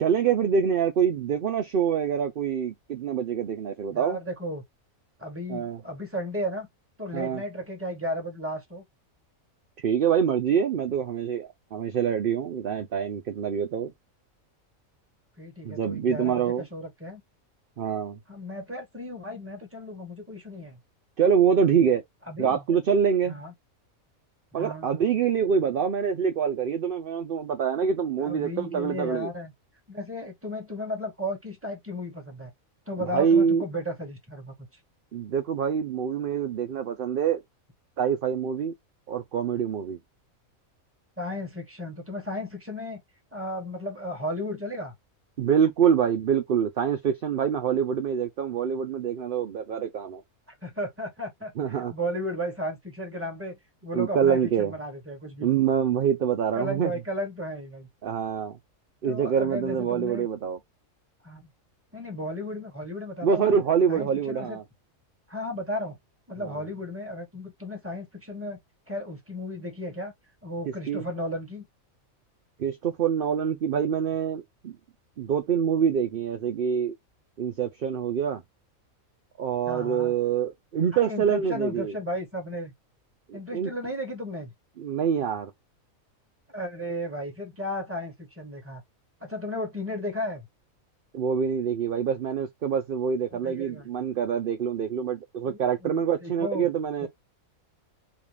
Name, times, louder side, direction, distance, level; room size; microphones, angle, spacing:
voice 1, 0.0-4.2 5.5-5.8 7.1-7.4 9.8-13.9 15.6-16.7 17.8-18.2 21.2-22.0 22.4-23.4 24.5-29.3 33.0-33.6 35.1-37.4 38.0-38.7 39.1-40.0 45.4-50.2 51.6-51.9 53.9-54.7 55.4-56.9 58.0-58.6 59.0-60.6 63.2-64.6 66.4-66.6 70.9-71.1 72.6-74.8 75.2-77.0 77.4-78.4 79.4-82.0 83.3-83.7 84.8-85.5 91.1-97.1, right 7 dB, 55° right, 0.7 m, -25 dB
voice 2, 3.9-4.6 5.2-6.7 7.0-8.8 15.4-17.2 18.3-20.8 22.3-22.6 23.3-23.5 24.6-24.9 28.2-29.5 29.9-32.5 32.9-34.5 41.2-43.0 43.3-44.9 50.6-55.5 56.5-57.9 59.0-60.3 61.2-61.5 61.9-63.5 63.9-64.6 65.3-66.0 66.3-68.6 68.9-70.1 70.4-71.7 79.7-80.1 80.9-82.7 83.3-84.5 86.5-88.8 89.2-90.5 93.3-93.9 95.5-96.7 97.0-97.1, equal, 10° right, 1.4 m, -34 dB
4.8 x 2.4 x 3.3 m
omnidirectional pair, 1.4 m